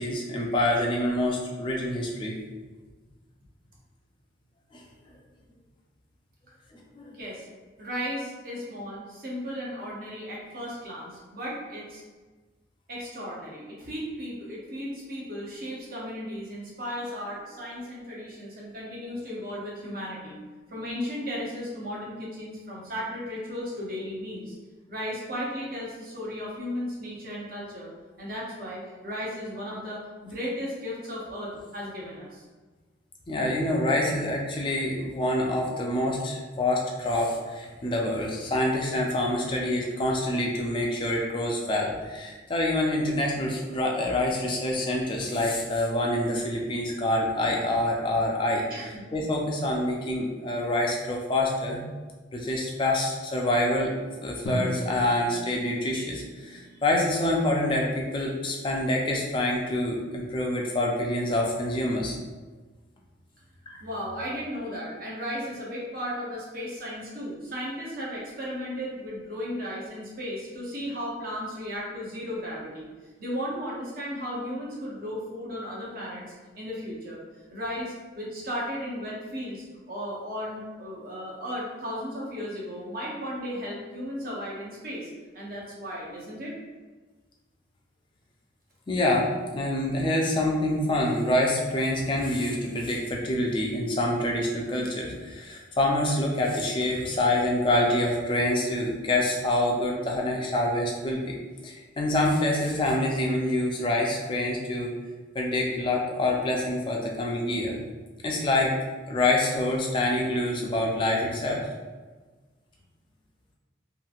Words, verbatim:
empires, and even most written history. Yes, rice is small, simple, and ordinary at first glance, but it's extraordinary. It feeds people, it feeds people, shapes communities, inspires art, science, and traditions, and continues to evolve with humanity. From ancient terraces to modern kitchens, from sacred rituals to daily meals, rice quietly tells the story of humans, nature, and culture, and that's why rice is one of the greatest gifts of Earth has given us. Yeah, you know, rice is actually one of the most vast crop in the world. Scientists and farmers study it constantly to make sure it grows well. There are even international ri- rice research centers like uh, one in the Philippines called I R R I. They focus on making uh, rice grow faster, resist pest survival, f- floods, and stay nutritious. Rice is so important that people spend decades trying to improve it for billions of consumers. Wow, I didn't know that. And rice is a big part of the space science too. Scientists have experimented with growing rice in space to see how plants react to zero gravity. They want to understand how humans could grow food on other planets in the future. Rice, which started in wet fields or on uh, uh, Earth thousands of years ago, might one day help humans survive in space. And that's wild, isn't it? Yeah, and here's something fun. Rice grains can be used to predict fertility in some traditional cultures. Farmers look at the shape, size, and quality of grains to guess how good the next harvest will be. In some places, families even use rice grains to predict luck or blessing for the coming year. It's like rice holds tiny clues about life itself.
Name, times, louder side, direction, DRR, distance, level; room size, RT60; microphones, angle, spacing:
voice 1, 0.0-2.3 4.7-4.8 6.9-7.1 33.3-48.6 49.1-51.8 52.3-62.2 88.9-101.4 101.6-104.9 105.3-107.8 108.2-108.7 109.1-111.7, left 1 dB, 25° left, -1 dB, 0.3 m, -26 dB
voice 2, 7.1-7.5 7.8-12.0 12.9-20.4 20.7-24.6 24.9-27.9 28.2-32.4 48.7-49.1 63.8-72.9 73.2-76.2 76.6-77.2 77.5-85.1 85.3-86.5, equal, 50° right, -5 dB, 0.7 m, -35 dB
Drum, 54.4-58.2, right 1 dB, 80° left, 0.5 m, -37 dB
2.9 x 2.5 x 2.4 m, 1.3 s
head